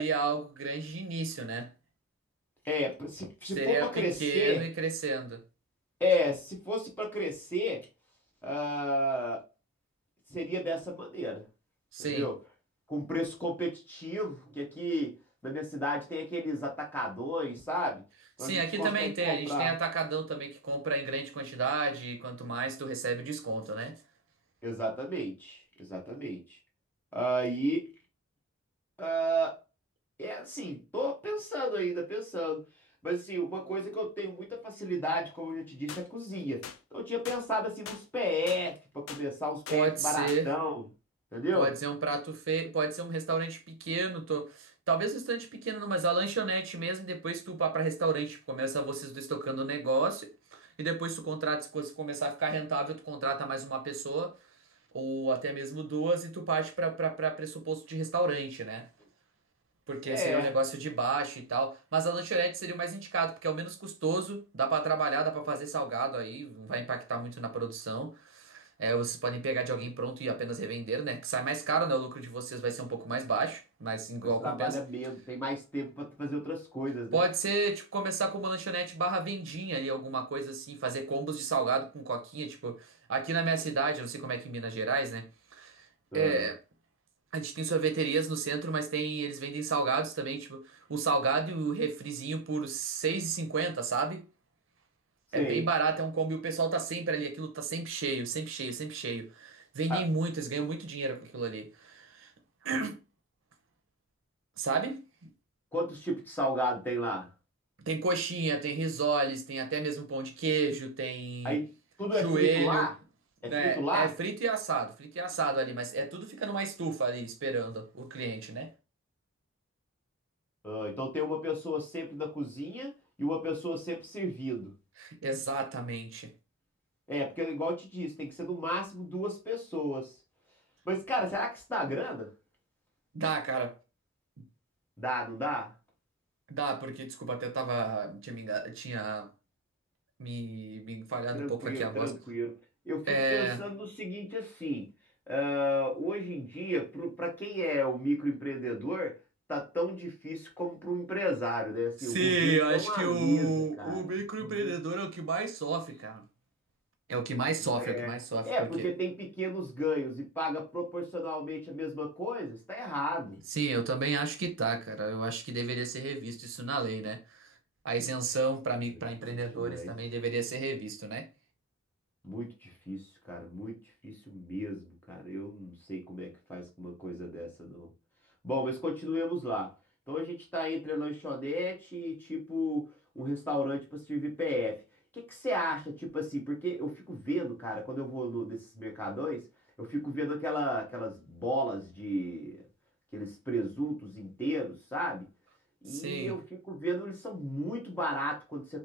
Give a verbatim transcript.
E algo grande de início, né? É, se, se for Seria para pequeno e crescer, crescendo. é, se fosse para crescer, ah, seria dessa maneira, Sim. entendeu? Com preço competitivo, que aqui na minha cidade tem aqueles atacadões, sabe? Então a Sim, gente aqui também consegue tem. A gente tem comprar. atacadão também que compra em grande quantidade e quanto mais tu recebe desconto, né? Exatamente, exatamente. Aí, ah, é assim, tô pensando ainda, pensando. Mas assim, uma coisa que eu tenho muita facilidade, como eu já te disse, é a cozinha. Então eu tinha pensado assim nos P F, para começar uns P F Pode ser. baratão, Pode entendeu? ser um prato feio, pode ser um restaurante pequeno, tô- talvez um restaurante pequeno, não, mas a lanchonete mesmo, depois tu pá pra restaurante, começa vocês dois tocando o negócio, e depois tu contrata, se começar a ficar rentável, tu contrata mais uma pessoa, ou até mesmo duas, e tu parte pra, pra, pra pressuposto de restaurante, né? Porque seria um É, negócio de baixo e tal, mas a lanchonete seria o mais indicado, porque é o menos custoso, dá pra trabalhar, dá pra fazer salgado aí, não vai impactar muito na produção. É, vocês podem pegar de alguém pronto e apenas revender, né? Que sai mais caro, né? O lucro de vocês vai ser um pouco mais baixo, mas você igual trabalha compensa. menos, tem mais tempo para fazer outras coisas, né? Pode ser, tipo, começar com uma lanchonete barra vendinha ali, alguma coisa assim, fazer combos de salgado com coquinha, tipo, aqui na minha cidade, eu não sei como é que em Minas Gerais, né? Ah, É, a gente tem sorveterias no centro, mas tem, eles vendem salgados também, tipo, o salgado e o refrizinho por seis e cinquenta, sabe? É bem sei. barato, é um combo e o pessoal tá sempre ali, aquilo tá sempre cheio, sempre cheio, sempre cheio. Vendem Ah, muito, eles ganham muito dinheiro com aquilo ali. Sabe? quantos tipos de salgado tem lá? Tem coxinha, tem risoles, tem até mesmo pão de queijo, tem Aí tudo é frito joelho, lá? É frito né? É lá? frito e assado, frito e assado ali, mas é tudo fica numa estufa ali esperando o cliente, né? Ah, então tem uma pessoa sempre na cozinha e uma pessoa sempre servindo. Exatamente. É, porque igual eu te disse, tem que ser no máximo duas pessoas. Mas, cara, será que isso dá grana? Dá, cara. Dá, não dá? Dá, porque, desculpa, até eu tava. Tinha me, enga- tinha me, me falhado um pouco aqui a Tranquilo, voz. tranquilo. Eu fico É. pensando no seguinte assim, ah, hoje em dia, para quem é o microempreendedor, tá tão difícil como para um empresário, né? Assim, o Sim, eu governo não acho que avisa, o, o cara. O governo microempreendedor é o que mais sofre, cara. É o que mais sofre, é o que mais sofre, É, porque porque. tem pequenos ganhos e paga proporcionalmente a mesma coisa, está errado. Sim, eu também acho que tá, cara. Eu acho que deveria ser revisto isso na lei, né? A isenção para mim, para Difícil, empreendedores velho. também deveria ser revisto, né? Muito difícil, cara, muito difícil mesmo, cara. Eu não sei como é que faz com uma coisa dessa, não. Bom, mas continuemos lá. Então a gente está entre a lanchonete e tipo um restaurante para servir P F. O que que você acha, tipo assim? Porque eu fico vendo, cara, quando eu vou no- nesses mercadões, eu fico vendo aquela, aquelas bolas de aqueles presuntos inteiros, sabe? E eu Sim. fico vendo, eles são muito baratos quando você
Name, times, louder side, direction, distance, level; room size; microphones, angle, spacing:
voice 1, 0.0-1.7 3.6-5.4 11.9-12.3 18.4-24.0 33.6-33.9 39.7-40.5 41.5-54.3 54.9-58.9 59.9-74.8 77.1-85.3 85.5-85.7 86.1-86.5 87.3-94.2 95.3-102.3 102.6-103.0 104.6-105.0 107.9-111.6 112.1-112.9 113.4-118.7 125.0-126.3 133.1-133.7 136.5-139.3 140.2-142.1 143.1-143.6 152.1-156.2 157.1-158.9 163.5-167.5 167.8-171.3 195.9-196.3, right 4 dB, 70° right, 0.6 m, -32 dB
voice 2, 2.6-4.6 6.0-7.8 8.4-9.4 10.3-11.4 12.0-12.3 12.9-15.2 15.4-18.0 18.4-19.7 24.6-26.6 27.1-27.9 29.0-29.5 30.2-32.6 33.0-36.6 36.9-40.8 41.3-41.7 60.0-60.5 74.4-77.2 86.1-86.4 95.3-95.7 99.9-100.0 105.7-107.3 111.4-111.7 112.0-112.9 113.4-114.1 120.6-122.9 123.2-124.7 127.1-130.1 130.8-132.3 135.0-135.7 141.3-142.5 142.8-144.8 145.3-149.1 149.5-154.1 154.4-154.7 157.8-158.1 158.4-163.4 169.6-169.9 172.2-173.0 173.3-173.8 174.0-177.9 178.4-179.7 180.1-182.9 183.1-184.8 185.1-189.5 189.8-192.6 193.1-195.2 195.8-198.8, equal, 10° left, 0.9 m, -33 dB
sound 1, 35.9-36.0 36.6-36.8 37.3-37.4 37.9-38.0 38.5-38.6 39.1-39.2 39.7-39.8 40.3-40.4, left 8 dB, 80° left, 0.4 m, -42 dB
3.4 x 2.6 x 2.8 m
head